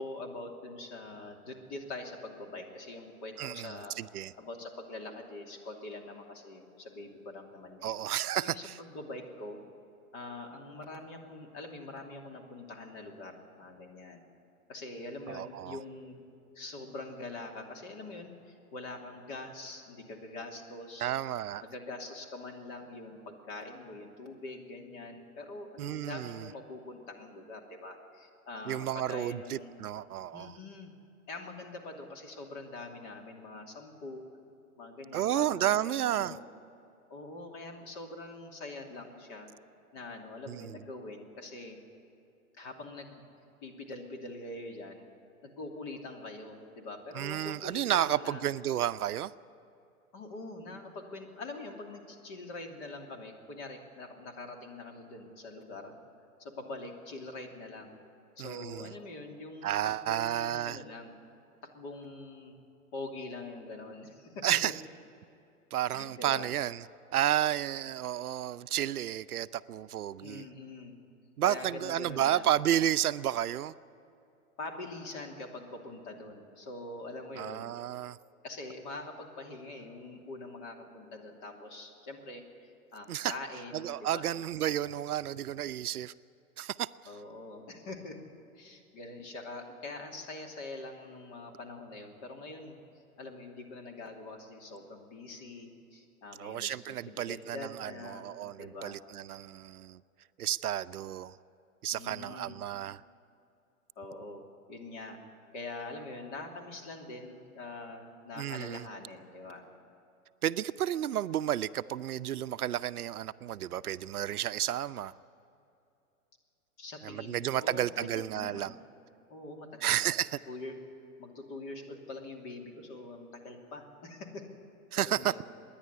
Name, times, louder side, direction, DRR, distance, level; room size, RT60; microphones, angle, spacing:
voice 1, 0.0-4.0 4.4-9.6 10.1-14.2 14.7-16.2 16.5-21.1 21.6-29.7 30.3-30.9 31.3-34.2 34.8-36.4 37.1-39.5 39.9-41.8 42.5-43.2 43.6-45.0 45.4-48.5 50.1-55.9 56.4-57.9 58.4-59.8 60.0-61.1 61.6-62.6 62.9-64.7 65.9-66.5 70.2-70.9 71.4-72.5 74.6-77.7 78.4-82.4 82.9-84.3 87.1-88.2 88.5-92.8 93.2-98.3 98.5-99.0 101.9-102.6 104.0-105.2 105.5-109.6 116.8-118.8 119.3-120.0 120.5-120.7 121.2-124.5 125.0-125.5, left 2 dB, 40° left, 3 dB, 2.8 m, -44 dB
voice 2, 3.4-4.3 7.8-8.7 15.3-15.8 21.0-21.6 25.8-26.5 28.7-30.6 35.1-36.4 40.5-40.8 47.1-49.3 58.4-58.9 59.6-60.8 64.4-64.7 65.7-66.8 67.1-70.4 71.4-73.7 77.4-78.2 83.1-83.3 83.7-86.1 86.6-86.9 96.4-100.0 100.4-101.3 101.8-103.0 108.4-108.9 110.4-115.1 117.0-118.7 119.8-120.4 124.9-125.4, right 11 dB, 80° right, 15 dB, 0.6 m, -32 dB
26.0 x 10.5 x 9.9 m, 2.6 s
hypercardioid pair, 125°, 44 cm